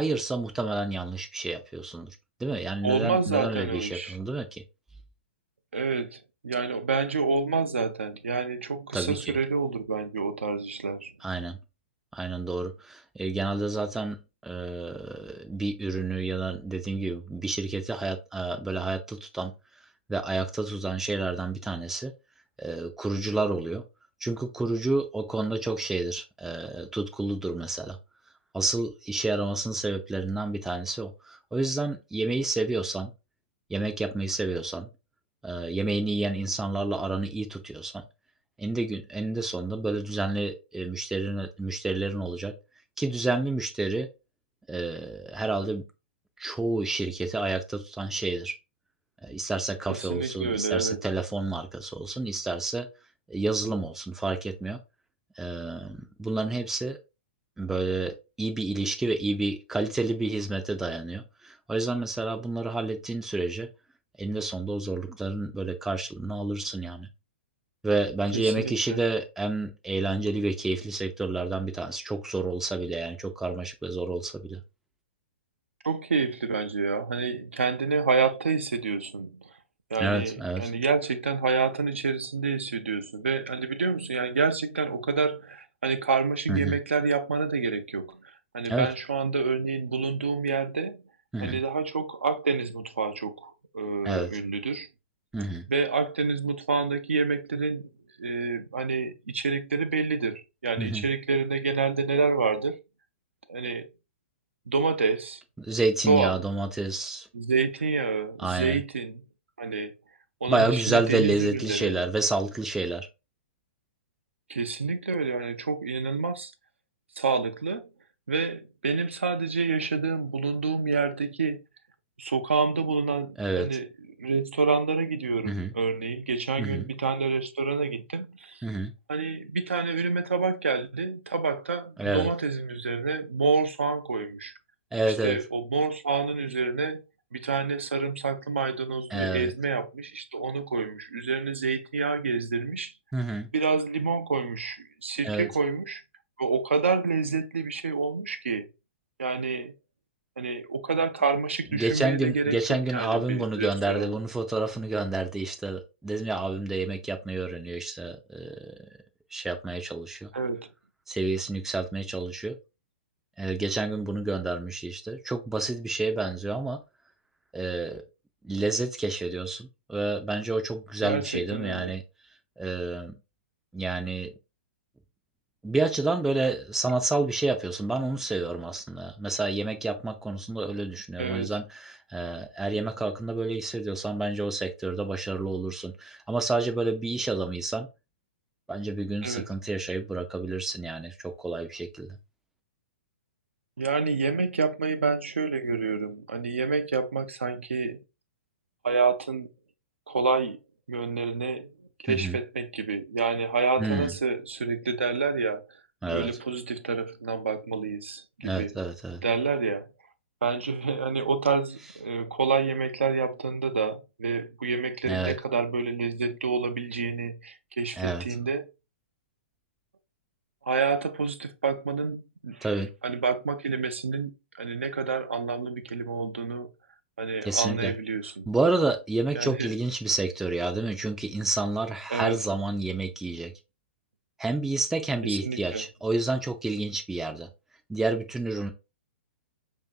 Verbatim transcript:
Hayırsa muhtemelen yanlış bir şey yapıyorsundur, değil mi? Yani neden Olmaz neden zaten öyle bir o iş iş. yapıyorsun, değil mi ki? Evet, yani bence olmaz zaten. Yani çok kısa Tabii ki. süreli olur bence o tarz işler. Aynen. Aynen doğru. Eee, genelde zaten, eee, bir ürünü ya da dediğim gibi bir şirketi hayat aaa, böyle hayatta tutan ve ayakta tutan şeylerden bir tanesi, eee, kurucular oluyor. Çünkü kurucu o konuda çok şeydir, eee, tutkuludur mesela. Asıl işe yaramasının sebeplerinden bir tanesi o. O yüzden yemeği seviyorsan, yemek yapmayı seviyorsan, eee, yemeğini yiyen insanlarla aranı iyi tutuyorsan eninde gün eninde sonunda böyle düzenli, eee, müşterine müşterilerin olacak ki düzenli müşteri, eee, herhâlde çoğu şirketi ayakta tutan şeydir. Eee, isterse kafe Kesinlikle olsun, öyle, isterse evet. telefon markası olsun, isterse yazılım olsun fark etmiyor. Emm, bunların hepsi böyle iyi bir ilişki ve iyi bir kaliteli bir hizmete dayanıyor. O yüzden mesela bunları hallettiğin sürece eninde sonunda o zorlukların böyle karşılığını alırsın yani. Ve bence yemek işi Kesinlikle. de en eğlenceli ve keyifli sektörlerden bir tanesi. Çok zor olsa bile, yani çok karmaşık ve zor olsa bile. Çok keyifli bence ya. Hani, kendini hayatta hissediyorsun. Evet, Yani, evet. hani, gerçekten hayatın içerisinde hissediyorsun ve, hani, biliyor musun, yani, gerçekten o kadar, hani, Hı karmaşık hı. yemekler yapmana da gerek yok. Hani, ben Evet. şu anda örneğin bulunduğum yerde, Hı hı. hani, daha çok Akdeniz mutfağı çok, ııı, Evet. ünlüdür Hı hı. ve Akdeniz mutfağındaki yemeklerin, eee, hani, içerikleri bellidir. Hı Yani, hı. içeriklerinde genelde neler vardır? Hani, domates, Zeytinyağı, soğan, domates. zeytinyağı, Aynen. zeytin, hani, onun Bayağı dışında güzel ve deniz lezzetli ürünleri. şeyler ve sağlıklı şeyler. Kesinlikle öyle, yani, çok inanılmaz sağlıklı ve benim sadece yaşadığım, bulunduğum yerdeki sokağımda bulunan, Evet. hani, restoranlara Hı gidiyorum hı. örneğin. Hı Geçen hı. gün bir tane restorana gittim. Hı hı. Hani, bir tane önüme tabak geldi. Tabakta Evet. domatesin üzerine mor soğan koymuş. Evet, İşte, evet. o mor soğanın üzerine bir tane sarımsaklı maydanozlu bir Evet. ezme yapmış, işte, onu koymuş. Üzerine zeytinyağı gezdirmiş. Hı hı. Biraz limon koymuş, sirke Evet. koymuş ve o kadar lezzetli bir şey olmuş ki, yani, hani, o kadar karmaşık Geçen düşünmeye de gün gerek geçen yok gün yani abim bir bunu gönderdi. Bunun restoranda. fotoğrafını gönderdi, işte. Dedim ya, abim de yemek yapmayı öğreniyor, işte, eee, şey yapmaya çalışıyor, Evet. seviyesini yükseltmeye çalışıyor. Eee, geçen gün bunu göndermişti, işte. Çok basit bir şeye benziyor ama, eee, lezzet keşfediyorsun ve bence o çok güzel bir şey, değil Gerçekten mi? öyle. Yani, emm, yani bir açıdan böyle sanatsal bir şey yapıyorsun. Ben onu seviyorum aslında. Mesela yemek yapmak konusunda öyle düşünüyorum. O yüzden, Evet. eee, eğer yemek hakkında böyle hissediyorsan bence o sektörde başarılı olursun. Ama sadece böyle bir iş adamıysan bence bir gün Evet. sıkıntı yaşayıp bırakabilirsin yani çok kolay bir şekilde. Yani, yemek yapmayı ben şöyle görüyorum, hani, yemek yapmak sanki hayatın kolay yönlerini Hı hı. keşfetmek gibi. Yani, hayata Hıı. nasıl sürekli derler ya, böyle, Evet. pozitif tarafından bakmalıyız Evet, gibi evet, evet. derler ya. Bence, hani, o tarz, eee, kolay yemekler yaptığında da ve bu yemeklerin ne Evet. kadar, böyle, lezzetli olabileceğini Evet. keşfettiğinde hayata pozitif bakmanın, Tabii. hani, bakma kelimesinin, hani, ne kadar anlamlı bir kelime olduğunu, hani, Kesinlikle. anlayabiliyorsun. Bu arada yemek çok Yani ilginç bir sektör ya, değil mi? Çünkü insanlar her Evet, zaman yemek yiyecek. Hem bir istek hem bir kesinlikle. ihtiyaç. O yüzden çok ilginç bir yerde. Diğer bütün ürün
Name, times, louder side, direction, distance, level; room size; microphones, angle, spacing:
voice 1, 0.0-2.1 2.4-4.6 8.9-9.4 11.2-11.6 12.1-19.5 20.1-22.1 22.6-23.8 24.2-28.0 28.5-33.1 33.7-34.9 35.4-38.0 38.6-42.5 43.0-44.1 44.7-45.8 46.4-48.6 49.2-52.9 53.3-54.8 55.4-57.0 57.6-63.7 64.2-67.1 67.8-74.6 80.0-80.7 86.5-86.8 88.7-88.9 91.3-91.6 94.0-94.3 95.3-95.7 100.8-101.1 105.6-107.3 108.4-108.8 110.5-113.1 123.4-123.7 125.4-125.7 126.6-126.9 128.6-128.9 132.0-132.3 134.9-135.4 139.1-139.5 143.1-143.5 145.2-145.5 151.7-159.0 159.3-160.3 161.1-162.6 163.4-166.8 167.5-168.0 168.4-172.0 172.6-173.2 173.7-174.3 175.6-187.9 188.7-192.1 202.1-202.4 203.8-204.1 206.0-206.3 208.4-209.2 215.0-215.3 218.0-218.2 222.6-222.9 227.4-227.9 228.5-233.5 234.4-237.5 237.9-238.7, right 3 dB, 5° right, 0.4 m, -29 dB
voice 2, 2.8-4.2 5.7-6.2 6.4-11.1 49.9-51.0 68.3-69.0 75.8-79.4 79.9-91.0 91.4-94.9 95.7-97.9 98.2-102.8 103.5-103.9 104.7-105.4 106.1-106.4 107.3-109.2 109.6-109.9 110.4-112.0 114.5-116.5 117.2-117.9 118.3-121.6 122.2-123.9 124.2-128.6 129.1-134.5 135.0-137.0 137.3-142.9 143.5-146.0 146.4-148.7 149.2-149.7 150.4-152.6 152.9-154.1 160.3-160.7 171.0-171.9 181.2-181.5 189.2-189.5 193.8-198.0 198.8-199.5 200.1-200.6 200.9-201.7 202.0-205.6 206.1-208.7 209.2-209.9 210.4-218.6 220.7-222.7 223.0-224.3 224.6-226.7 227.2-228.5 229.3-229.7 232.1-232.4 235.2-235.8, right 4 dB, 80° right, 0.5 m, -28 dB
4.9 x 2.6 x 2.3 m
figure-of-eight pair, 115°, 7 cm